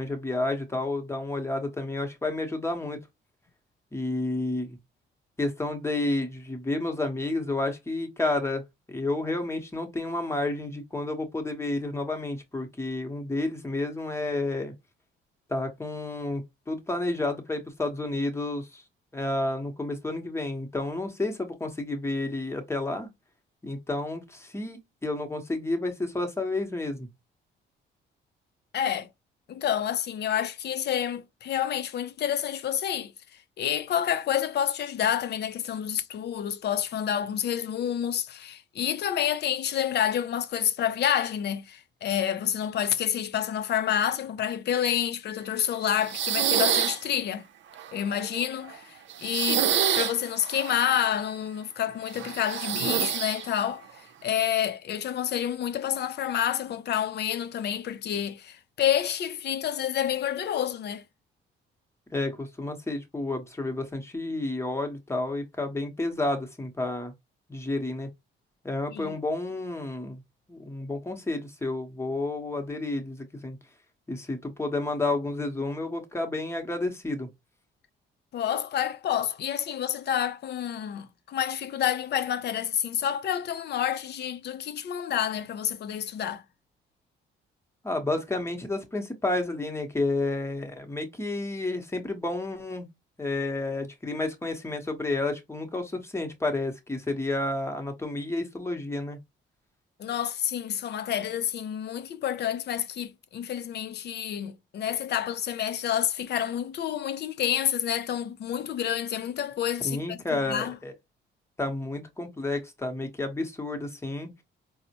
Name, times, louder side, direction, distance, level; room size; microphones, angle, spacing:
voice 1, 0.0-3.0 3.9-4.8 5.4-14.7 15.5-18.8 19.1-23.1 23.6-27.1 62.1-67.1 67.5-68.1 68.6-70.2 70.5-73.6 74.1-77.3 87.8-92.9 93.2-99.2 109.8-110.9 111.6-114.3, left 2 dB, 15° left, 0.9 m, -30 dB
voice 2, 28.7-29.1 29.5-33.1 33.6-47.4 47.9-49.7 50.0-61.0 68.9-69.1 78.3-86.4 100.0-110.7, left 10 dB, 60° left, 0.5 m, -29 dB
sound 1, 46.0-47.0 47.8-48.8 49.1-50.8 52.1-53.5, right 9 dB, 65° right, 0.6 m, -27 dB
4.1 x 2.1 x 2.8 m
cardioid pair, 90°, 20 cm